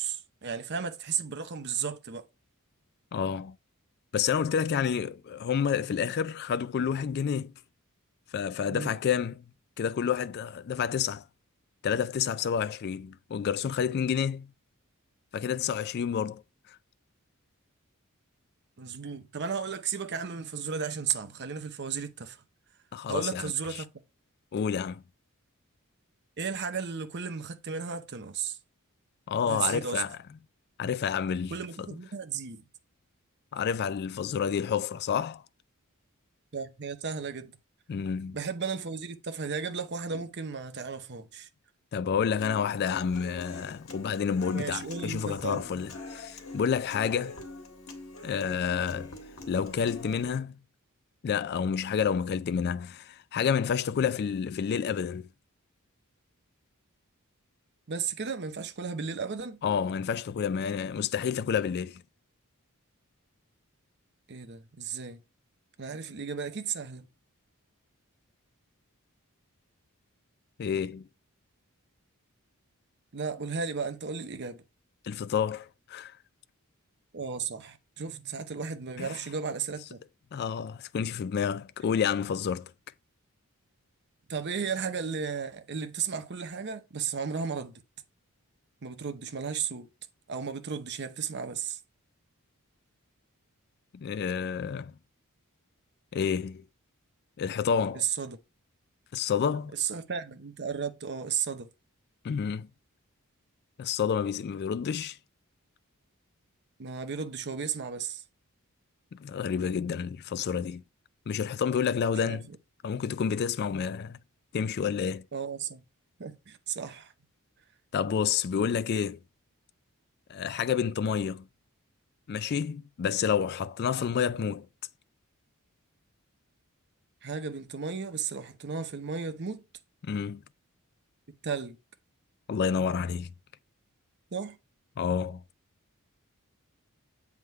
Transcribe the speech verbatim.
يعني فاهم، هتتحسب بالرقم بالظبط بقى. اه، بس انا قلت لك يعني هم في الاخر خدوا كل واحد جنيه. ف- فدفع مم. كام كده؟ كل واحد دفع تسعة. تلاتة في تسعة بسبعة وعشرين، والجرسون خد اتنين جنيه، فكده تسعة وعشرين برضه. مظبوط. طب انا هقول لك سيبك يا عم من الفزوره دي عشان صعب، خلينا في الفوازير التافهه. هقول خلاص لك يا عم فزوره ماشي. تافهه. قول يا عم. ايه الحاجه اللي كل ما خدت منها بتنقص؟ اه هتزيد قصدي. عارفها. عارفها يا عم كل ما الف... تاخد منها تزيد. عارفها الفزورة دي، الحفرة صح؟ لا، هي سهله جدا. امم. بحب انا الفوازير التافهه دي، هجيب لك واحدة ممكن ما تعرفهاش. طب اقول لك انا واحدة يا عم، آه، وبعدين بقول ماشي قول بتاعتك اشوفك انت بتاع. هتعرف ولا لا. بقول لك حاجة. آه لو كلت منها، لا او مش حاجة، لو ما كلت منها حاجة ما ينفعش تاكلها في ال... في الليل ابدا. بس كده ما ينفعش كلها بالليل ابدا؟ اه ما ينفعش تاكلها، ما... مستحيل تاكلها بالليل. ايه ده ازاي؟ انا عارف الاجابه اكيد سهله. ايه؟ لا قولها لي بقى، انت قول لي الاجابه. الفطار. اه صح، شفت ساعات الواحد ما بيعرفش يجاوب على الاسئله التافهه. اه تكونش في دماغك، قول يا عم فزورتك. طب ايه هي الحاجه اللي اللي بتسمع كل حاجه بس عمرها ما ردت؟ ما بتردش، ملهاش صوت، او ما بتردش، هي بتسمع بس. آه... ايه؟ الحيطان. الصدى. الصدى. الصدى فعلا، انت قربت، اه الصدى. مهم. الصدى ما, بيس... ما بيردش. ما بيردش، هو بيسمع بس. غريبة جدا الفزورة دي. مش الحيطان بيقول لك له مش عارف ودان؟ ايه. او ممكن تكون بتسمع وما تمشي ولا ايه؟ اه صح. صح. طب بص بيقول لك ايه. آه، حاجة بنت مية، ماشي، بس لو حطيناها في المية تموت. حاجه بنت ميه بس لو حطيناها في الميه تموت. مم. التلج. الله ينور عليك. صح. اه.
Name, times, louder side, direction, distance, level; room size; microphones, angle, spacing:
voice 1, 0.0-2.3 8.7-8.9 18.8-22.4 23.1-23.9 26.4-28.6 29.5-30.1 31.5-32.6 36.5-37.6 38.3-41.5 44.5-45.7 57.9-59.6 64.3-65.2 65.8-67.1 73.1-74.6 77.1-80.0 84.3-87.7 88.8-89.9 90.3-91.8 97.9-98.4 99.5-101.7 106.8-108.2 112.2-112.6 115.3-115.8 116.2-117.1 127.2-129.6 131.4-131.8 134.3-134.6, right 6 dB, 50° right, 0.8 m, -34 dB
voice 2, 3.1-3.6 4.1-7.5 8.3-9.4 9.8-11.2 11.8-14.5 15.3-16.4 16.7-16.8 22.9-23.5 24.5-25.0 29.3-30.2 30.8-31.5 33.5-35.4 37.9-38.4 41.9-47.4 48.2-49.1 49.5-50.6 51.2-55.3 59.6-62.0 70.6-71.1 75.0-76.1 79.0-79.1 80.3-82.7 93.9-94.9 96.1-96.6 97.4-98.0 99.1-99.7 102.2-102.7 103.8-105.2 109.1-110.8 111.3-112.5 112.8-114.2 114.5-115.3 117.9-119.2 120.3-121.5 122.3-124.7 130.0-130.4 132.5-133.3 135.0-135.4, left 7 dB, 50° left, 0.3 m, -29 dB
Human voice / Acoustic guitar, 42.4-50.4, left 2 dB, 70° left, 1.5 m, -44 dB
7.8 x 3.6 x 4.6 m
head